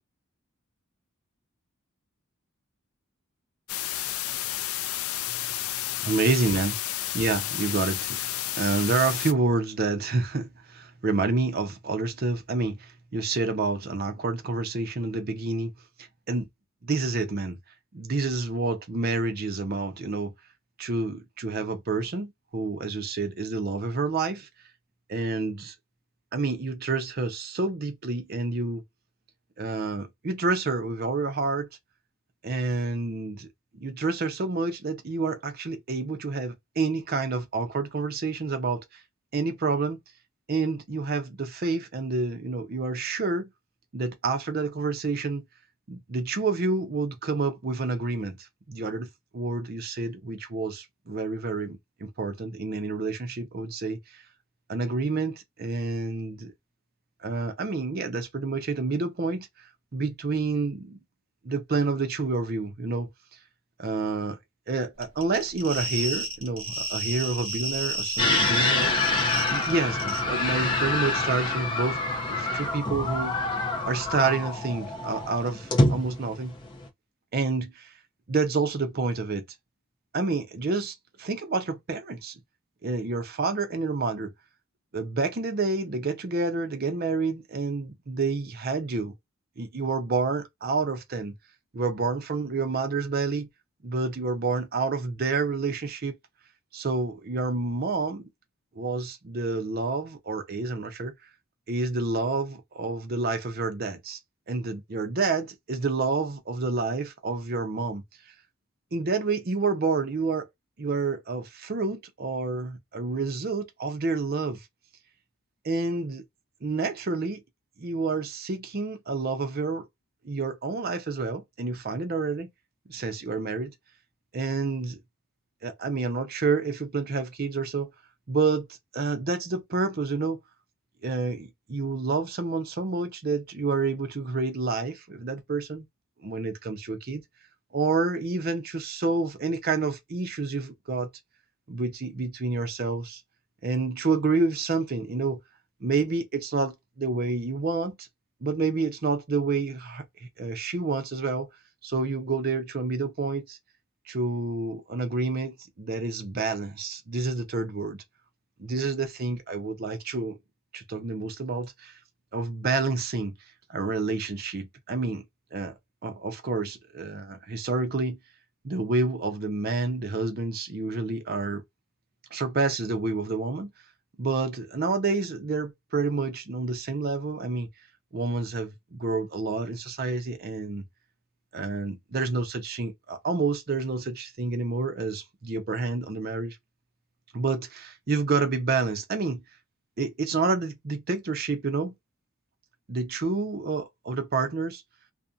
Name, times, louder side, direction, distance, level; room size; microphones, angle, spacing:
sound 1, 3.7-9.3, left 13 dB, 75° left, 0.3 m, -31 dB
voice 1, 6.0-6.8 7.1-15.7 16.3-16.5 16.8-17.6 17.9-20.3 20.8-24.5 25.1-25.7 26.3-28.8 29.6-31.7 32.4-33.5 33.8-38.8 39.3-40.0 40.5-43.5 43.9-45.4 45.9-48.4 48.7-49.1 49.3-54.0 54.7-56.5 57.2-59.5 59.9-61.0 61.4-63.1 63.8-64.4 64.7-68.9 69.5-72.0 72.3-73.4 73.8-76.5 77.3-77.9 78.3-79.4 80.1-82.3 82.8-84.3 84.9-89.1 89.6-91.3 91.7-93.5 93.8-96.2 96.7-98.3 98.8-101.1 101.7-104.2 104.5-108.0 108.9-110.5 110.8-114.6 115.6-116.2 116.6-117.4 117.8-119.9 120.2-122.5 122.9-123.7 124.3-125.0 125.6-127.9 128.3-128.7 128.9-130.4 131.0-135.8 136.2-137.2 137.7-141.1 141.7-143.2 143.6-145.4 145.8-148.0 148.4-151.5 151.8-153.6 154.1-158.0 158.6-160.4 160.7-161.9 162.3-163.3 163.7-165.2 165.5-165.7 166.0-168.2 168.6-171.6 172.3-173.7 174.2-177.7 178.1-180.8 181.5-186.6 187.3-189.4 190.0-191.9 192.9-194.8, right 3 dB, 45° right, 0.5 m, -28 dB
sound 2, 65.0-69.7 70.0-70.2, right 2 dB, 25° right, 1.0 m, -31 dB
sound 3, 68.2-76.9, left 2 dB, 20° left, 0.5 m, -26 dB
2.5 x 2.1 x 2.5 m
head